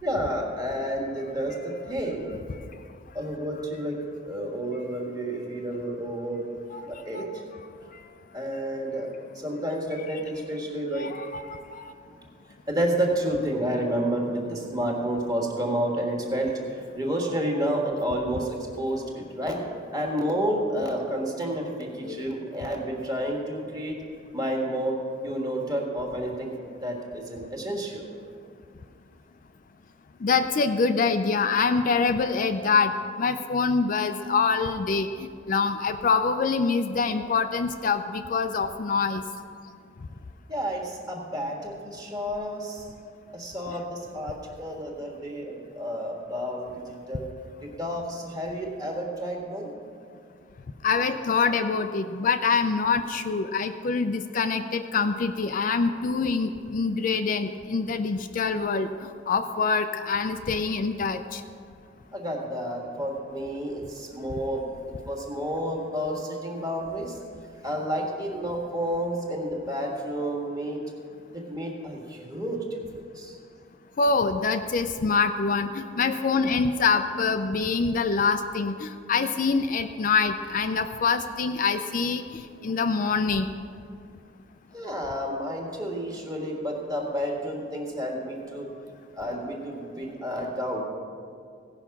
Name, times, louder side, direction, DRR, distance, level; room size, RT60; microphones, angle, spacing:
voice 1, 0.0-2.3 3.1-4.0 4.3-6.5 6.8-7.4 8.3-9.1 9.3-11.1 12.7-19.6 19.9-24.0 24.3-28.0 40.5-42.9 43.3-47.3 47.6-49.7 62.1-64.7 65.0-67.2 67.6-70.8 71.3-72.8 73.1-73.4 84.7-88.7 89.1-90.8, right 1 dB, 20° right, -1 dB, 1.6 m, -30 dB
voice 2, 6.7-7.2 11.0-11.9 22.0-22.3 30.2-32.9 33.2-39.2 43.7-43.8 50.8-58.9 59.3-61.4 74.0-83.5, left 4 dB, 45° left, 8 dB, 0.4 m, -25 dB
16.0 x 5.7 x 5.9 m, 2.3 s
head